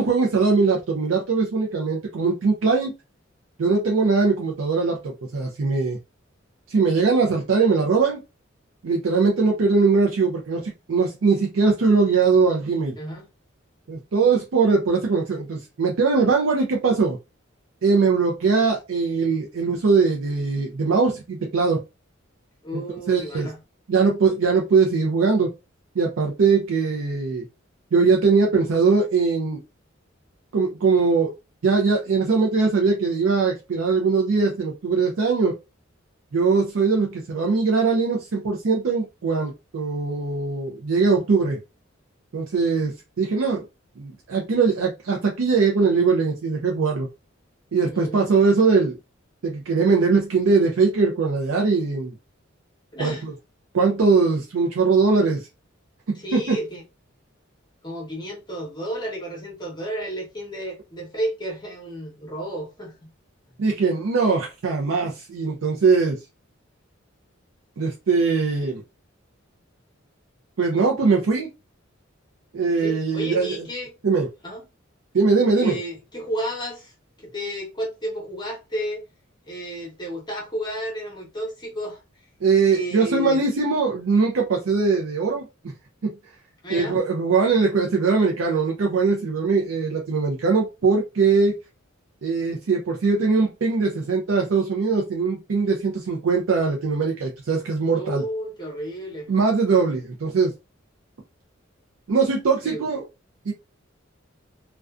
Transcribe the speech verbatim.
un juego instalado en mi laptop. Mi laptop es únicamente como un Team Client. Yo no tengo nada en mi computadora laptop. O sea, si me, si me llegan a asaltar y me la roban, literalmente no pierdo ningún archivo porque no, no, ni siquiera estoy logueado al Gmail. Uh-huh. Todo es por, por esa conexión. Entonces, metieron en el Vanguard y ¿qué pasó? Eh, me bloquea el, el uso de, de, de mouse y teclado. Entonces, uh, pues, ya, no, ya no pude seguir jugando. Y aparte de que yo ya tenía pensado en, como, como ya, ya en ese momento ya sabía que iba a expirar algunos días en octubre de este año. Yo soy de los que se va a migrar a Linux cien por ciento en cuanto llegue a octubre. Entonces dije, no, aquí lo, hasta aquí llegué con el League of Legends y dejé de jugarlo. Y después pasó eso del, de que quería vender la skin de, de Faker con la de Ari. ¿Cuántos? ¿Cuántos? Un chorro de dólares. Sí, como quinientos dólares, cuatrocientos dólares la skin de, de Faker, es un robo. Dije, no, jamás. Y entonces, este, pues no, pues me fui. Eh, Oye, ya, ¿y qué? Dime, ¿Ah? dime, dime, dime. Eh, ¿Qué jugabas? ¿Qué te, ¿Cuánto tiempo jugaste? Eh, ¿Te gustaba jugar? ¿Era muy tóxico? Eh, eh, yo soy malísimo, nunca pasé de, de oro. Eh, jugaba en el, el servidor americano, nunca jugué en el servidor eh, latinoamericano porque eh, si de por sí yo tenía un ping de sesenta a Estados Unidos, tenía un ping de ciento cincuenta a Latinoamérica y tú sabes que es mortal. Oh, qué horrible. Más de doble, entonces no soy tóxico sí.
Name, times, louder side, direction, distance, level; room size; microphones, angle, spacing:
voice 1, 0.0-2.9 3.6-6.0 6.7-8.2 8.8-12.9 13.9-17.2 17.8-21.8 22.7-22.8 23.1-23.5 23.9-25.5 25.9-27.4 27.9-29.6 30.5-31.3 31.6-35.5 36.3-41.6 42.3-43.6 44.0-47.1 47.7-49.0 49.4-52.1 53.0-53.3 53.7-55.5 56.1-56.5 63.6-66.2 67.8-68.8 70.6-71.5 72.5-73.6 74.0-74.3 75.1-75.8 82.4-85.4 86.7-91.5 92.2-98.2 99.3-100.5 102.1-103.0 103.5-103.6, right 4 dB, 75° right, 0.5 m, -21 dB
voice 2, 13.0-13.3 22.6-23.6 47.9-48.3 52.9-53.3 56.1-56.8 57.8-63.1 64.2-64.4 72.8-73.9 74.4-74.6 75.6-76.9 77.2-79.0 79.5-82.0 82.7-83.4 86.6-87.0 97.9-99.3 102.6-102.8, equal, 20° left, 0.8 m, -32 dB
2.4 x 2.2 x 2.3 m
head